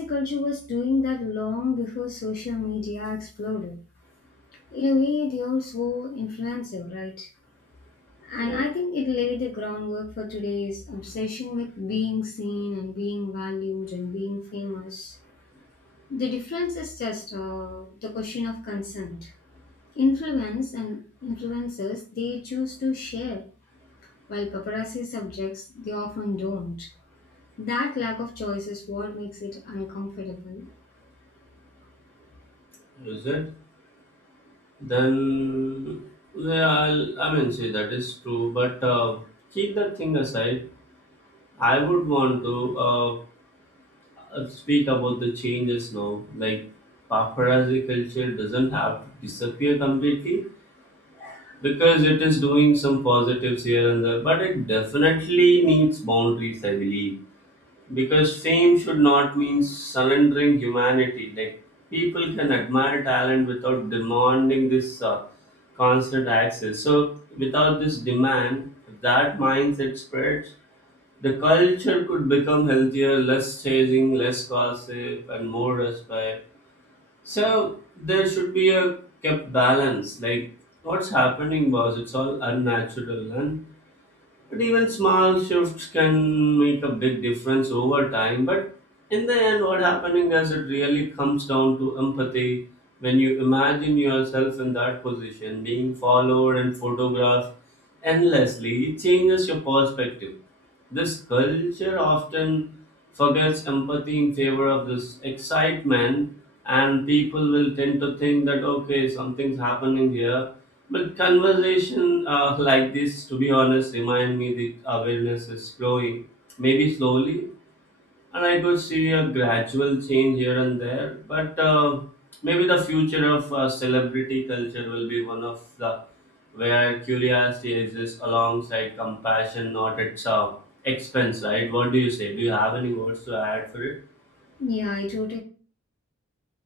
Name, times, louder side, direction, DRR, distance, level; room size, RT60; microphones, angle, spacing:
voice 1, 0.0-3.8 4.7-7.3 8.2-15.2 16.1-19.3 20.0-23.4 24.0-26.9 27.6-30.7 134.6-135.4, left 4 dB, 45° left, 0 dB, 0.3 m, -29 dB
voice 2, 33.0-33.4 34.9-35.9 36.3-39.2 39.5-40.6 41.6-43.1 44.3-46.6 47.1-48.9 49.2-50.4 51.2-51.3 51.6-57.1 57.9-61.5 61.9-65.2 65.8-67.1 67.4-68.6 69.0-70.4 71.2-76.4 77.3-77.7 78.0-78.9 79.2-80.4 80.8-83.6 84.5-88.6 89.1-92.6 93.0-97.4 98.0-100.1 100.9-102.6 103.2-106.2 106.7-110.4 110.9-115.4 115.8-116.2 116.6-117.4 118.3-122.0 122.4-125.5 125.8-125.9 126.5-130.5 130.8-133.9, right 1 dB, 10° left, -5 dB, 0.9 m, -22 dB
2.6 x 2.2 x 2.7 m, 0.39 s
head